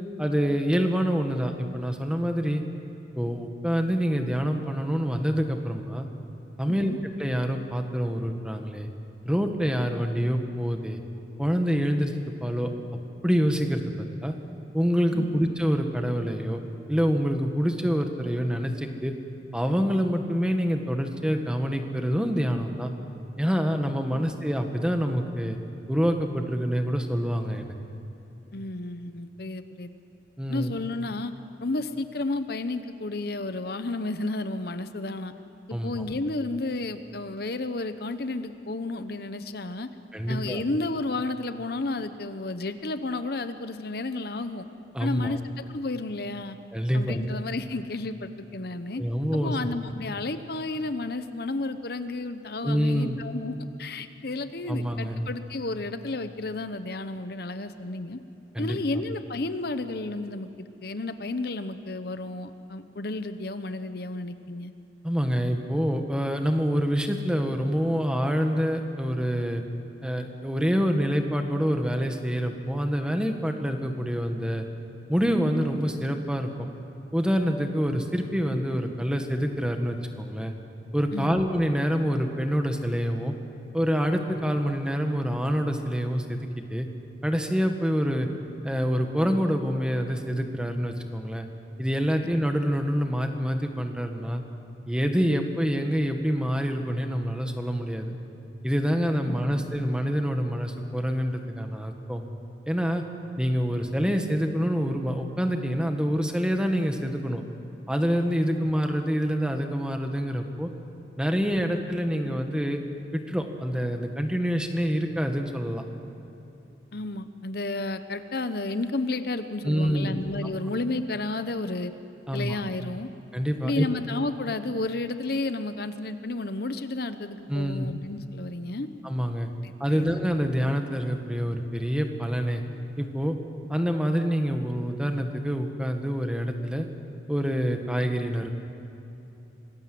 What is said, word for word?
அது இயல்பான ஒண்ணு தான். இப்ப நான் சொன்ன மாதிரி, இப்போ உட்கார்ந்து நீங்க தியானம் பண்ணணும்னு வந்ததுக்கு அப்புறமா, சமையல் கட்டுல யாரோ பாத்திரம் உருட்டுறாங்களே, ரோட்ல யார் வண்டியோ போதே, குழந்தை எழுந்திரிச்சிருப்பாளோ, அப்படி யோசிக்கிறதுக்கு பதிலா, உங்களுக்கு புடிச்ச ஒரு கடவுளையோ, இல்ல உங்களுக்கு புடிச்ச ஒருத்தரையோ நெனச்சுக்கிட்டு, அவங்கள மட்டுமே நீங்க தொடர்ச்சியா கவனிக்கிறதும் தியானம் தான். ஏன்னா, நம்ம மனசு அப்படிதான் நமக்கு உருவாக்கப்பட்டிருக்குன்னே கூட சொல்லுவாங்க எனக்கு. ம். புரியுது, புரியுது. இன்னும் ம். சொல்லணும்னா, ரொம்ப சீக்கிரமா பயணிக்கக்கூடிய ஒரு வாகனம் எதுனா அது நம்ம மனசு தானா? இப்போ ஆமா. இங்கேருந்து வந்து அ வேற ஒரு கான்டினென்ட்க்கு போகணும் அப்படின்னு நெனச்சா, நாங்க கண்டிப்பா. எந்த ஒரு வாகனத்தில போனாலும் அதுக்கு ஒரு ஜெட்ல போனா கூட அதுக்கு ஒரு சில நேரங்கள் ஆகும். ஆனா ஆமா. மனசு டக்குனு போயிரும் இல்லையா? கண்டிப்பாங்க. அப்படின்ற மாரி கேள்விப்பட்டுருக்கேன் நானு. அப்போ ரொம்பவும் அந்த அப்படி சரிதான். அலைப்பாயிர மனசு மனம் ஒரு குரங்கு தாவும் அங்க இங்கேயும் ம். தாவும். இது எல்லாத்தையும் ஆமாங்க. கட்டுப்படுத்தி ஒரு இடத்துல வைக்கிறது தான் அந்த தியானம் அப்படின்னு அழகா சொன்னீங்க. அதனால கண்டிப்பா. என்னென்ன பயன்பாடுகள் வந்து நமக்கு இருக்கு? என்னென்ன பயன்கள் நமக்கு வரும்? அ உடல் ரீதியாவும், மன ரீதியாவும் நினைக்கிறீங்க? ஆமாங்க. இப்போ அ நம்ம ஒரு விஷயத்துல ரொம்பவும் ஆழ்ந்த ஒரு அ ஒரே ஒரு நிலைப்பாட்டோட ஒரு வேலைய செய்றப்போ, அந்த வேலைப்பாட்டுல இருக்கக்கூடிய அந்த முடிவு வந்து ரொம்ப சிறப்பா இருக்கும். உதாரணத்துக்கு ஒரு சிற்பி வந்து ஒரு கல்ல செதுக்குறாருன்னு வச்சுக்கோங்களேன். ஒரு ம்ஹ்ம். கால் மணி நேரம் ஒரு பெண்ணோட சிலையவும், ஒரு அடுத்த கால் மணி நேரம் ஒரு ஆணோட சிலையவும் செதுக்கிட்டு, கடைசியா போய் ஒரு அ ஒரு குரங்கோட பொம்மைய வந்து செதுக்குறாருன்னு வச்சுக்கோங்களேன். இது எல்லாத்தையும் நடுவுல நடுவுல மாத்தி மாத்தி பண்றாருன்னா, எது எப்ப எங்க எப்படி மாறியிருக்குன்னே நம்மளால சொல்ல முடியாது. இதுதாங்க அந்த மனசு மனிதனோட மனசு குரங்குன்றதுக்கான அர்த்தம். ஏன்னா, நீங்க ஒரு சிலைய செதுக்கணும்னு ஒரு ம உட்காந்துட்டீங்கன்னா, அந்த ஒரு சிலைய தான் நீங்க செதுக்கணும். அதுலேருந்து இதுக்கு மாறுறது, இதுலேருந்து அதுக்கு மாறுறதுங்கிறப்போ, நெறைய இடத்துல நீங்க வந்து விட்டுடும். அந்த அந்த கன்டினியூஷனே இருக்காதுன்னு சொல்லலாம். ஆமா. அது கரெக்ட்டா அது இன்கம்ப்ளீட்டா இருக்குன்னு சொல்லுவாங்கல்ல. ம். அந்த மாரி ஒரு ஆமா, முழுமை பெறாத ஒரு ஆமா. சிலையா ஆயிரும். கண்டிப்பா. அப்படி இப் நம்ம தாவக்கூடாது. ஒரு இடத்துலயே நம்ம கான்சன்ட்ரேட் பண்ணி ஒண்ணு முடிச்சுட்டு தான் அடுத்ததுக்கு போகணும் ம். அப்படின்னு சொல்ல வரீங்க. ஆமாங்க. புரியுது, புரியுது. அதுதாங்க அந்த தியானத்துல இருக்கக்கூடிய ஒரு பெரிய பலனே. இப்போ அந்த மாதிரி நீங்க ஒரு உதாரணத்துக்கு உட்கார்ந்து ஒரு இடத்துல ஒரு காய்கறி நறுக்கணும்.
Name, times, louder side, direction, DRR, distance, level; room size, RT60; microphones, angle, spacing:
voice 1, 0.2-2.6 3.2-6.1 6.6-6.9 7.2-8.9 9.2-11.0 11.4-12.1 12.4-12.7 13.2-14.3 14.7-16.6 16.9-19.1 19.5-22.9 23.4-25.6 25.9-27.7 30.4-30.7 35.7-36.1 40.1-40.6 44.9-45.4 46.7-47.3 49.0-49.6 52.6-53.2 54.7-55.3 58.5-58.8 65.0-69.6 70.0-74.6 75.1-76.5 77.1-80.5 80.9-83.3 83.7-86.4 86.7-86.9 87.2-88.3 88.6-91.5 91.8-94.4 94.9-98.1 98.6-102.2 102.7-103.0 103.4-107.4 107.9-110.7 111.2-112.8 113.1-115.8 119.6-120.2 122.3-122.6 123.3-123.8 127.5-127.9 129.0-129.5 129.8-132.6 133.0-133.4 133.7-136.9 137.3-138.5, equal, 5° right, 5 dB, 1.5 m, -26 dB
voice 2, 6.7-7.0 15.1-15.3 28.5-29.9 30.5-31.3 31.6-35.3 35.7-39.9 40.3-44.7 45.0-46.6 46.9-49.0 49.3-58.2 58.6-64.7 81.1-81.4 99.3-99.4 116.9-121.9 122.3-123.1 123.6-128.9 129.6-130.1, left 2 dB, 60° left, 10 dB, 0.9 m, -32 dB
26.0 x 19.5 x 7.8 m, 2.9 s
head